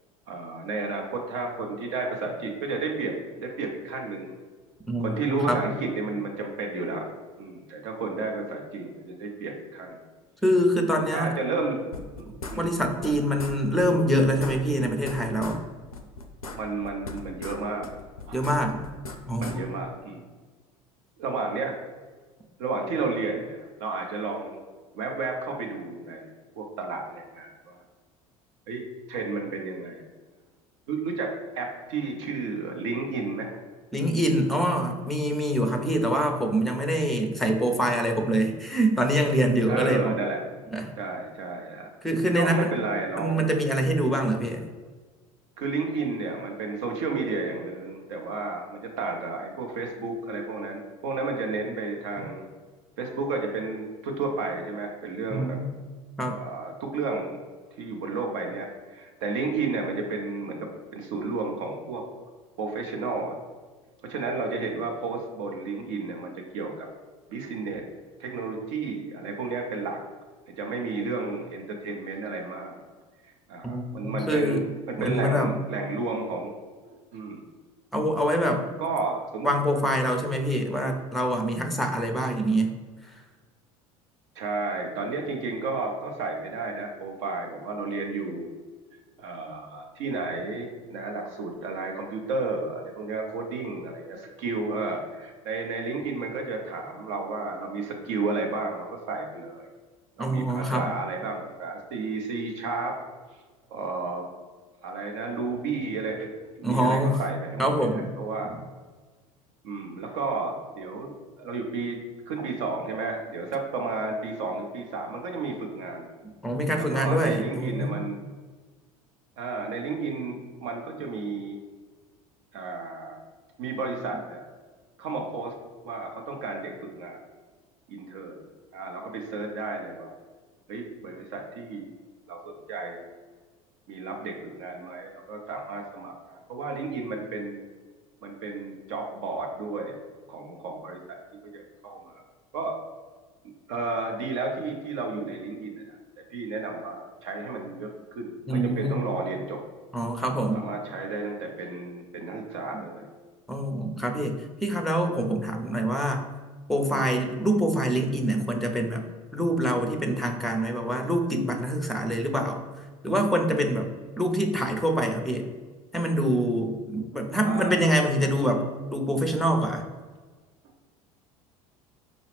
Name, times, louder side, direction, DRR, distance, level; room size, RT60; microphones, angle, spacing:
voice 1, 0.3-4.3 5.0-7.1 7.4-10.0 11.1-11.8 12.1-12.7 16.5-17.8 18.3-18.4 19.4-20.2 21.2-21.7 22.6-24.6 24.9-26.3 26.6-27.8 28.7-30.0 30.9-31.3 31.6-33.5 34.5-34.6 39.7-40.4 41.0-41.9 42.3-43.4 45.6-52.4 53.0-55.6 56.3-57.4 57.8-62.0 62.6-63.4 64.0-66.9 67.3-67.8 68.2-70.0 70.6-72.7 73.5-74.6 74.9-76.5 76.8-77.4 78.8-79.5 84.4-88.5 89.2-99.7 100.2-102.9 103.7-104.3 104.8-106.3 106.6-108.6 109.6-112.0 112.3-116.1 116.8-118.2 119.4-121.6 122.5-123.2 123.6-124.4 125.0-125.5 125.8-127.2 127.9-128.4 128.7-130.2 130.7-131.9 132.3-133.0 133.9-137.6 138.2-140.0 140.3-141.0 141.5-142.2 142.5-142.7 143.7-146.0 146.3-149.6 150.4-153.1 167.4-167.9, right 3 dB, 55° right, 2 dB, 0.6 m, -32 dB
voice 2, 4.9-5.7 10.4-11.3 12.6-15.6 18.3-18.8 19.3-19.7 33.9-40.2 40.7-40.9 42.0-42.7 43.2-44.6 55.3-55.7 56.2-56.4 73.6-74.6 75.0-75.5 77.9-78.7 79.4-82.7 83.0-83.1 100.2-100.9 106.6-107.2 107.6-108.1 116.4-117.9 148.5-149.0 149.9-150.6 153.5-156.2 156.7-159.0 159.3-162.6 163.0-163.9 164.2-165.5 165.9-169.8, right 1 dB, ahead, 4 dB, 0.5 m, -25 dB
sound 1, 11.9-13.1 13.4-13.6 13.8-13.9 14.1-15.6 15.9-17.6 17.8-19.6, left 2 dB, 85° left, 0.4 m, -38 dB
5.0 x 2.3 x 3.3 m, 1.4 s
figure-of-eight pair, 70°, 18 cm